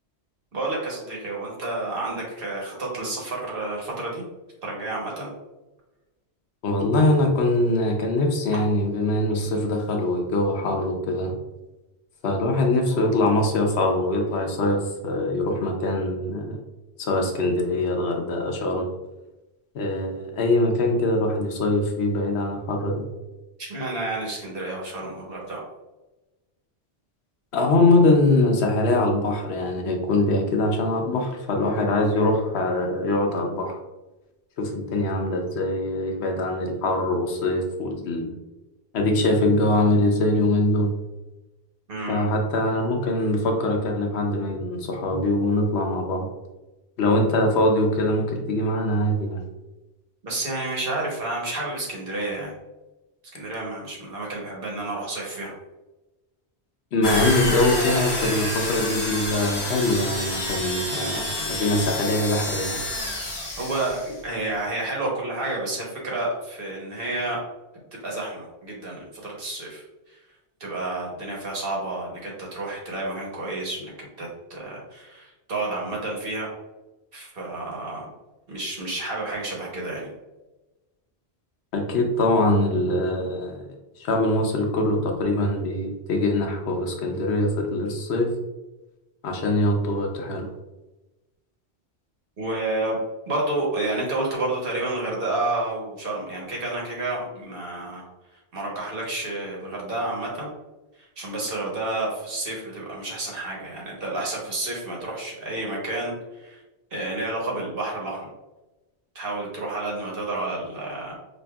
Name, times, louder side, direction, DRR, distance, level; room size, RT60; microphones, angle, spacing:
voice 1, 0.5-4.2 4.6-5.3 23.6-25.6 41.9-42.3 50.2-52.5 53.3-55.5 63.6-67.4 68.0-69.8 70.6-73.9 74.2-76.5 77.1-78.1 78.5-80.1 92.4-93.0 93.3-98.0 98.5-100.5 101.2-106.6 106.9-108.3 109.1-111.1, right 2 dB, 60° right, -3 dB, 1.3 m, -30 dB
voice 2, 6.6-11.4 12.2-16.6 17.0-18.9 19.7-23.0 27.5-33.8 34.6-38.3 38.9-40.9 42.1-46.3 47.0-49.4 56.9-62.8 81.7-83.6 84.0-88.3 89.2-90.5, left 1 dB, 80° left, 2 dB, 1.0 m, -23 dB
sound 1, 57.0-64.2, left 1 dB, 30° left, 0.9 m, -29 dB
5.1 x 2.5 x 2.3 m, 1.1 s
omnidirectional pair, 1.1 m